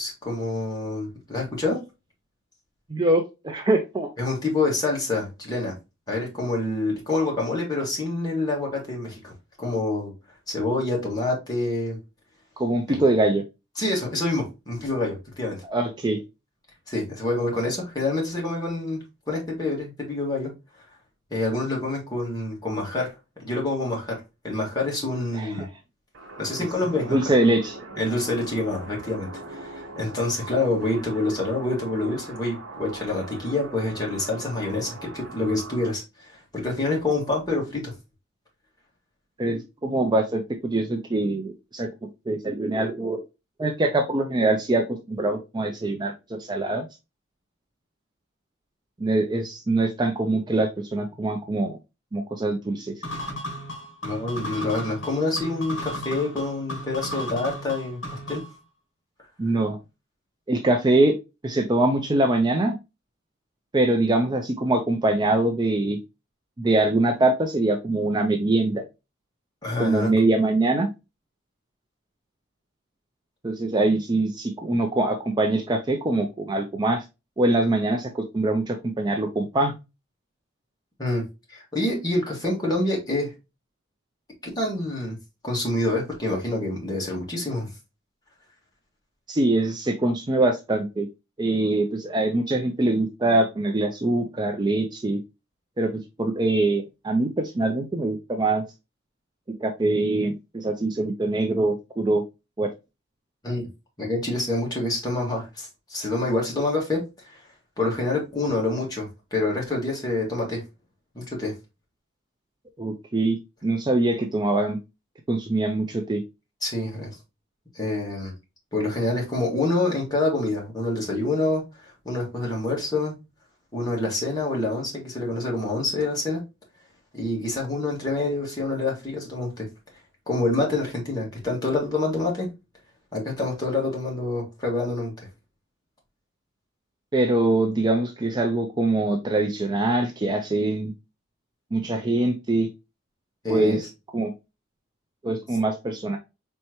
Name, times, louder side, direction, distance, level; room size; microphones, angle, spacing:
voice 1, 0.0-1.8 4.2-5.7 6.1-9.3 9.6-10.1 10.5-12.0 12.9-13.0 13.8-15.6 16.9-20.5 21.3-23.1 23.4-25.7 26.4-27.2 28.0-37.9 54.0-58.0 58.3-58.4 69.6-70.1 81.0-81.2 81.5-83.3 84.4-85.2 85.4-87.7 103.4-103.7 104.0-107.4 107.8-110.6 111.1-111.5 116.6-117.2 117.8-118.3 118.7-123.1 123.7-126.4 127.1-129.7 130.3-132.5 133.1-135.1 143.4-143.9, left 2 dB, 20° left, 1.9 m, -27 dB
voice 2, 2.9-4.1 12.6-13.4 15.6-16.2 25.3-25.7 27.1-27.8 39.4-43.2 43.6-46.9 49.0-51.8 52.1-53.0 59.4-59.8 60.5-61.1 61.4-62.7 63.7-66.0 66.6-68.8 69.8-70.9 73.4-77.0 77.4-79.8 89.3-91.1 91.4-95.2 95.8-98.6 99.5-102.2 102.6-102.7 112.8-114.8 115.3-116.2 137.1-140.9 141.7-142.7 143.5-143.9 144.1-144.3 145.2-146.2, right 2 dB, 20° right, 0.5 m, -23 dB
sound 1, 26.1-35.9, right 2 dB, 75° right, 0.9 m, -41 dB
sound 2, 53.0-58.6, equal, 65° left, 1.3 m, -35 dB
4.3 x 3.3 x 2.9 m
head